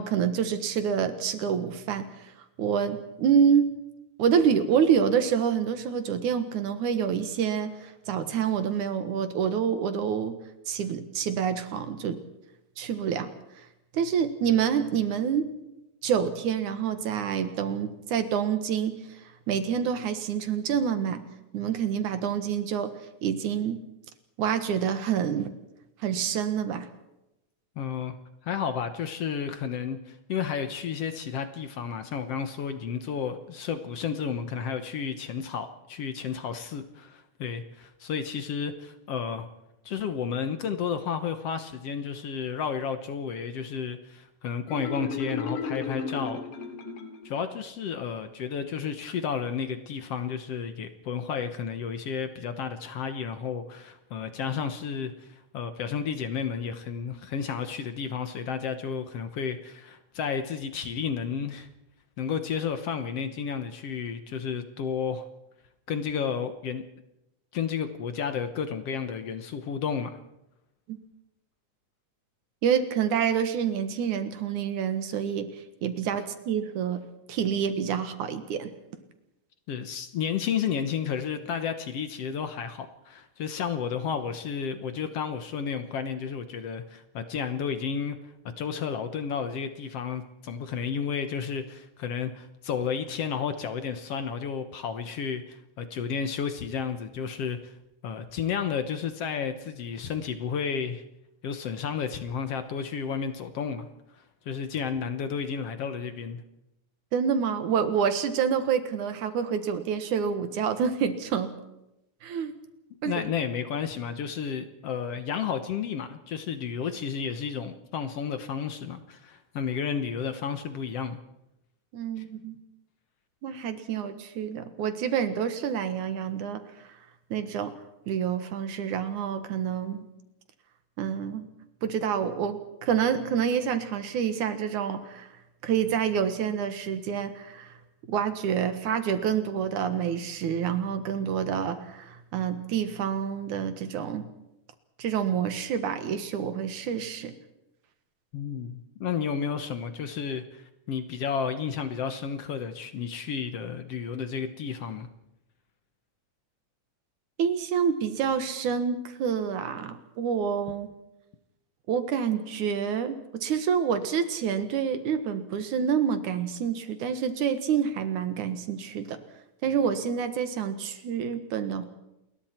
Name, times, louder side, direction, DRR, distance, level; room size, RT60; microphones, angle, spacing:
voice 1, 0.0-2.3 2.6-3.7 4.2-10.4 10.7-12.2 12.8-13.3 13.9-15.5 16.0-19.0 19.5-21.2 21.5-22.9 23.2-23.8 24.4-25.5 26.0-26.9 70.9-71.0 72.6-75.5 75.8-77.0 77.3-78.7 107.1-111.5 112.2-112.5 113.0-113.2 121.9-122.6 123.4-126.6 127.3-127.7 128.1-130.1 131.0-131.4 131.8-135.3 135.6-137.7 138.1-144.3 145.0-147.3 157.4-160.9 161.9-169.2 169.6-171.9, right 7 dB, 75° right, 9 dB, 2.9 m, -27 dB
voice 2, 27.8-28.2 28.4-39.5 39.9-46.4 47.2-61.7 62.2-65.3 65.9-66.8 67.5-70.2 76.1-76.2 79.7-88.2 88.6-97.7 98.0-101.0 101.4-103.9 104.5-106.4 113.1-121.2 148.3-155.1, left 7 dB, 60° left, 9 dB, 1.9 m, -32 dB
Marimba xylophone, 44.7-47.4, left 5 dB, 80° left, 3.9 m, -34 dB
28.5 x 21.5 x 4.5 m, 0.89 s
omnidirectional pair, 3.5 m